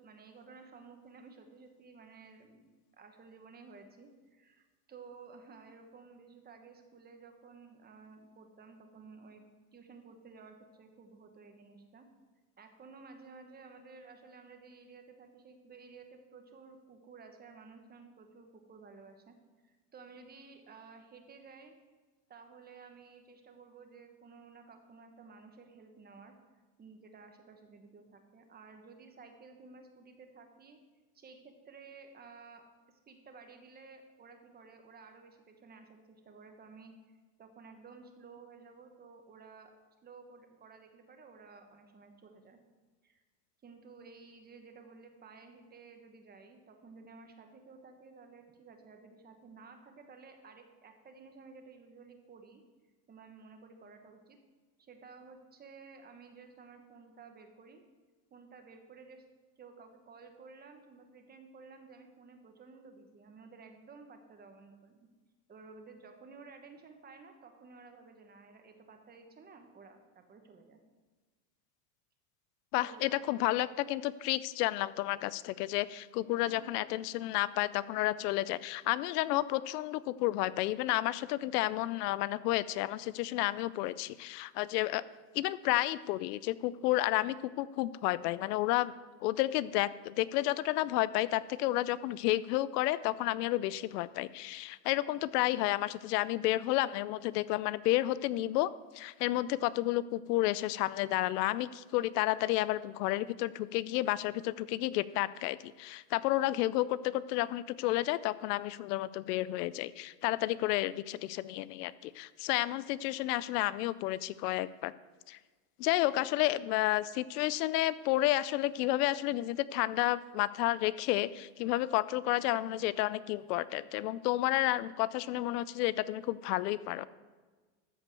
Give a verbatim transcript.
মানে এই ঘটনার সম্মুখীন আমি সত্যি সত্যি মানে আসল জীবনেই হয়েছি। তো এরকম কিছুটা আগে স্কুলে যখন পড়তাম তখন ওই টিউশন পড়তে যাওয়ার ক্ষেত্রে খুব হতো এই জিনিসটা। এখনো মাঝে মাঝে আমাদের আসলে আমরা যে এরিয়াতে থাকি সেই এরিয়াতে প্রচুর কুকুর আছে আর মানুষজন প্রচুর কুকুর ভালোবাসে। তো আমি যদি আহ হেঁটে যাই তাহলে আমি চেষ্টা করব যে কোনো না কা- কোনো একটা মানুষের হেল্প নেওয়ার, উম, যেটা আশেপাশে যদি কেউ থাকে। আর যদি সাইকেল কিংবা স্কুটিতে থাকি সেই ক্ষেত্রে আহ স্পিডটা বাড়িয়ে দিলে ওরা কি করে, ওরা আরো বেশি পেছনে আসার চেষ্টা করে। তো আমি তখন একদম স্লো হয়ে যাব, তো ওরা স্লো করা দেখলে পারে ওরা অনেক সময় চলে যায়। কিন্তু এই যে যেটা বললে পায়ে হেঁটে যদি যাই তখন যদি আমার সাথে কেউ থাকে তাহলে ঠিক আছে, আর যদি সাথে না থাকে তাহলে আরেক একটা জিনিস আমি যেটা ইউজুয়ালি করি কিংবা আমি মনে করি করাটা উচিত, সেটা হচ্ছে আমি জাস্ট আমার ফোনটা বের করি। ফোনটা বের করে জাস্ট কেউ কাউকে কল করলাম কিংবা প্রিটেন্ড করলাম যে আমি ফোনে প্রচন্ড বিজি, আমি ওদের একদম পাত্তা দেওয়া বন্ধ করে দিই। এবার ওদের যখনই ওরা অ্যাটেনশন পায় না তখনই ওরা ভাবে যে না এরা এ তো পাত্তা দিচ্ছে না, ওরা তারপরে চলে যায়। বাহ, এটা খুব ভালো একটা কিন্তু ট্রিক্স জানলাম তোমার কাছ থেকে, যে কুকুররা যখন অ্যাটেনশন না পায় তখন ওরা চলে যায়। আমিও জানো প্রচন্ড কুকুর ভয় পাই, ইভেন আমার সাথেও কিন্তু এমন আহ, মানে হয়েছে, এমন সিচুয়েশনে আমিও পড়েছি। আহ, যে ইভেন প্রায়ই পড়ি যে কুকুর, আর আমি কুকুর খুব ভয় পাই, মানে ওরা ওদেরকে দেখ দেখলে যতটা না ভয় পাই তার থেকে ওরা যখন ঘেউ ঘেউ করে তখন আমি আরো বেশি ভয় পাই। এরকম তো প্রায় হয় আমার সাথে, যে আমি বের হলাম এর মধ্যে দেখলাম, মানে বের হতে নিব এর মধ্যে কতগুলো কুকুর এসে সামনে দাঁড়ালো, আমি কি করি তাড়াতাড়ি আবার ঘরের ভিতর ঢুকে গিয়ে বাসার ভিতর ঢুকে গিয়ে গেটটা আটকায় দিই। তারপর ওরা ঘেউ ঘেউ করতে করতে যখন একটু চলে যায় তখন আমি সুন্দর মতো বের হয়ে যাই, তাড়াতাড়ি করে রিক্সা টিক্সা নিয়ে নেই আর কি। সো এমন সিচুয়েশনে আসলে আমিও পড়েছি কয়েকবার। যাই হোক, আসলে সিচুয়েশনে পড়ে আসলে কিভাবে আসলে নিজেদের ঠান্ডা মাথা রেখে কিভাবে কন্ট্রোল করা যায়, আমার মনে হয় যে এটা অনেক ইম্পর্টেন্ট, এবং তোমার আর আর কথা শুনে মনে হচ্ছে যে এটা তুমি খুব ভালোই পারো।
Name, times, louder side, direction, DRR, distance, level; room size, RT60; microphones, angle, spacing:
voice 1, 0.0-2.6 3.0-9.4 9.7-12.1 12.6-19.3 19.6-21.7 22.3-26.3 26.8-30.8 31.1-36.9 37.4-39.7 40.0-42.6 43.0-43.2 43.6-52.6 53.1-54.4 54.8-57.8 58.3-59.2 59.6-65.0 65.5-70.8 72.8-73.1 73.4-73.8 76.4-76.8, right 4 dB, 20° right, 5 dB, 1.2 m, -54 dB
voice 2, 72.7-85.0 85.3-88.9 89.2-114.9 115.3-115.4 115.8-127.1, left 16 dB, 85° left, 18 dB, 0.6 m, -31 dB
13.5 x 5.2 x 7.6 m, 1.3 s
supercardioid pair, 150°, 46 cm